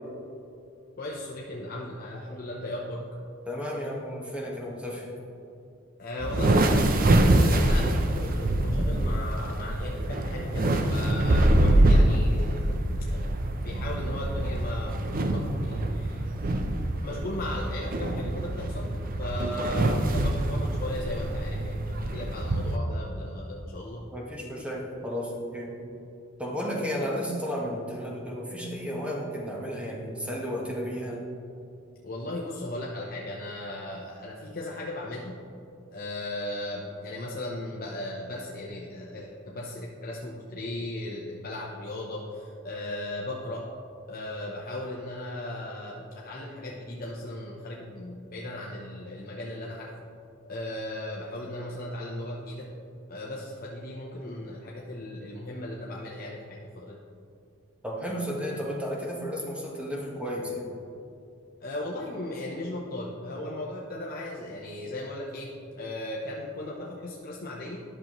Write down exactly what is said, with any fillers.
كويس صديقي، الحمد الحمد لله. انت ايه اخبارك؟ تمام يا عم، فينك يا مختفي؟ آه والله شغال مع مع تاني فاتح كده. آه، يعني بيحاول ان هو الدنيا ما مشغول مع الحياه والحاجات كده بتحصل. ف بفكر شويه زي ما انت عارف، يعني احكي لك على الموضوع ده قبل الغدا ان شاء الله. ما فيش مشاكل، خلاص اوكي. طب بقول لك ايه، انا لسه طالع من الامتحانات وكده، ما فيش اي هوايه ممكن نعملها يعني نسلي وقتنا بيها؟ والله بص هقول لك على حاجه. انا انا في كذا حاجه بعملها. آه يعني مثلا ب- برسم، يعني برسم رسم بورتريه، بلعب رياضه، آه بقرا، آه بحاول ان انا اتعلم حاجات جديده مثلا خارج بعيدا عن ال- المجال اللي انا عارفه. آه بحاول ان انا مثلا اتعلم لغه جديده. آه بس فدي دي ممكن الحاجات ال- المهمه اللي انا بعملها يعني في حياتي الفتره دي. طب حلو صدقني. طب انت على كده في الرسم وصلت الليفل كويس يعني؟ أه والله م- يعني مش بطال. هو الموضوع ابتدى معايا ز- يعني زي ما اقول لك ايه. أه كان كنا بناخد حصه رسم عاديه.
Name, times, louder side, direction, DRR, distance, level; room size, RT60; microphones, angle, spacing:
voice 1, 1.0-3.1 6.0-12.8 13.1-16.2 17.0-18.9 19.2-24.0 32.0-35.4 35.9-43.7 44.1-49.9 50.4-52.7 53.1-57.0 61.6-67.8, left 1 dB, 45° left, -3 dB, 0.7 m, -37 dB
voice 2, 3.5-5.1 24.1-25.8 26.4-31.3 57.8-60.7, equal, 5° right, -2 dB, 1.1 m, -33 dB
sound 1, 6.2-22.8, right 1 dB, 45° right, 0.5 m, -25 dB
11.0 x 6.5 x 3.0 m, 2.7 s
head